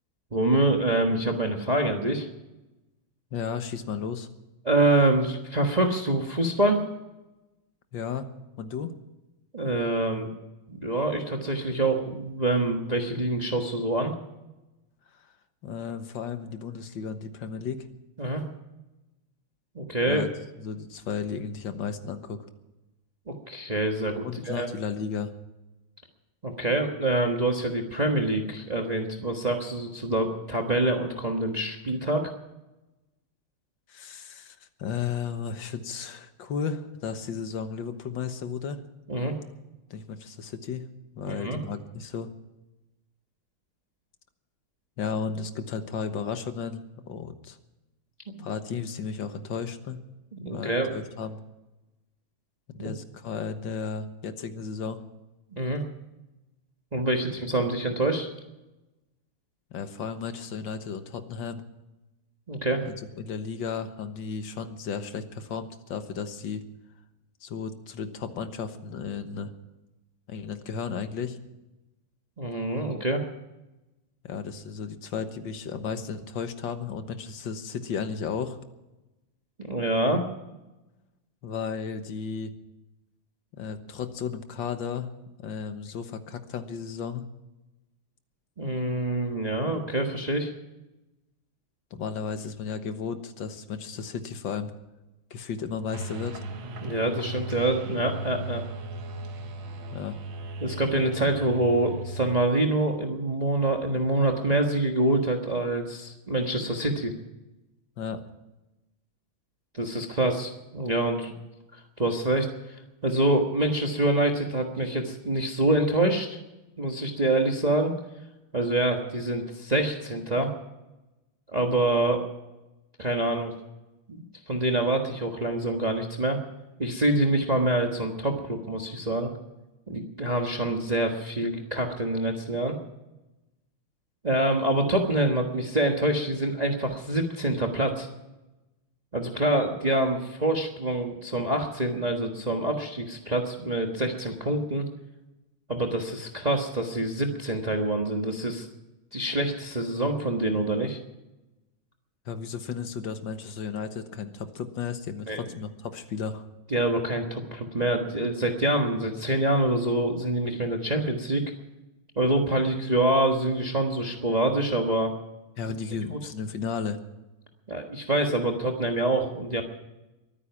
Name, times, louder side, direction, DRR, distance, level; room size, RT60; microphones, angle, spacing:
voice 1, 0.3-2.3 4.6-6.8 9.5-10.3 10.7-14.1 18.2-18.4 19.7-20.3 23.3-24.7 26.4-32.3 39.1-39.3 41.3-41.6 50.4-50.9 52.8-52.9 55.5-55.8 56.9-58.3 62.5-62.8 72.4-73.2 79.6-80.3 88.6-90.5 96.8-98.6 100.6-107.1 109.7-111.3 112.0-112.8 113.0-116.4 116.8-117.9 118.5-120.5 121.5-122.2 123.0-123.5 124.1-126.4 126.8-129.3 129.9-132.8 134.2-138.1 139.1-144.8 145.7-148.7 149.1-151.0 155.3-155.4 156.7-161.4 162.2-165.1 167.7-169.6, right 2 dB, 25° right, 2 dB, 1.3 m, -26 dB
voice 2, 3.3-4.3 7.9-8.3 8.6-8.9 15.1-15.2 15.6-17.9 20.1-20.3 20.6-22.5 24.2-25.3 33.9-38.8 39.9-40.9 41.2-42.3 45.0-46.8 47.1-47.6 48.4-50.0 50.5-51.4 52.7-55.0 59.7-61.6 62.8-66.6 67.4-69.5 70.3-71.4 74.2-78.6 81.4-82.5 83.5-85.1 85.4-87.3 91.9-94.7 95.3-96.4 99.9-100.2 108.0-108.2 152.3-156.4 165.6-167.0, left 6 dB, 65° left, 9 dB, 1.9 m, -34 dB
sound 1, 95.9-102.4, right 1 dB, 75° right, 2.2 m, -37 dB
22.5 x 9.9 x 5.9 m, 1.0 s
omnidirectional pair, 2.2 m